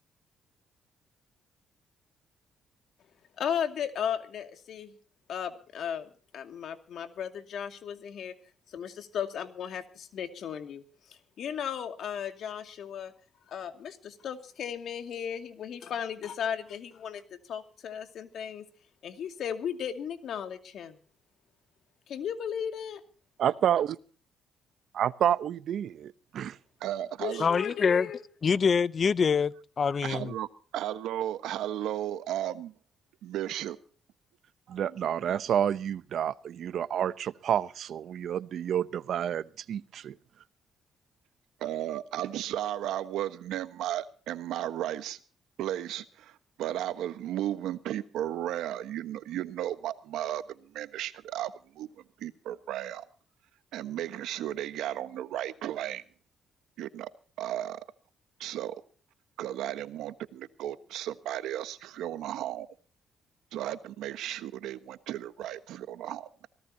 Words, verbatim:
Oh, that, uh, that, see, uh, uh, uh, my my brother Joshua's in here, so mister Stokes, I'm gonna have to snitch on you. You know, uh, Joshua, uh, mister Stokes came in here he, when he finally decided that he wanted to talk to us and things, and he said we didn't acknowledge him. Can you believe that? I thought we, I thought we did. Uh, no, you did. You did. You did. I mean, hello, hello, hello um, Bishop. That, no, that's all you, Doc. You the arch apostle. We under your divine teaching. Uh, I'm sorry I wasn't in my in my right place, but I was moving people around. You know, you know my, my other ministry. I was moving people around and making sure they got on the right plane. You know, uh, so because I didn't want them to go to somebody else's funeral home, so I had to make sure they went to the right funeral home.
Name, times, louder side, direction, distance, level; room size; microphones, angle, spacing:
voice 1, 3.4-5.0 5.3-8.3 8.7-13.1 13.5-18.7 19.0-21.0 22.1-23.0 27.2-28.2, left 8 dB, 70° left, 2.4 m, -36 dB
voice 2, 23.4-24.0 24.9-26.1 34.7-40.1, right 9 dB, 65° right, 0.8 m, -29 dB
voice 3, 26.8-27.4 30.0-30.5 30.7-32.7 33.2-33.8 41.6-45.2 45.6-51.9 52.2-53.0 53.7-56.0 56.8-57.1 57.4-57.8 58.4-58.7 59.4-62.7 63.5-66.5, right 12 dB, 85° right, 1.3 m, -34 dB
voice 4, 27.4-28.1 28.4-30.3, left 6 dB, 45° left, 0.7 m, -25 dB
24.5 x 18.0 x 2.9 m
cardioid pair, 90°, 0 cm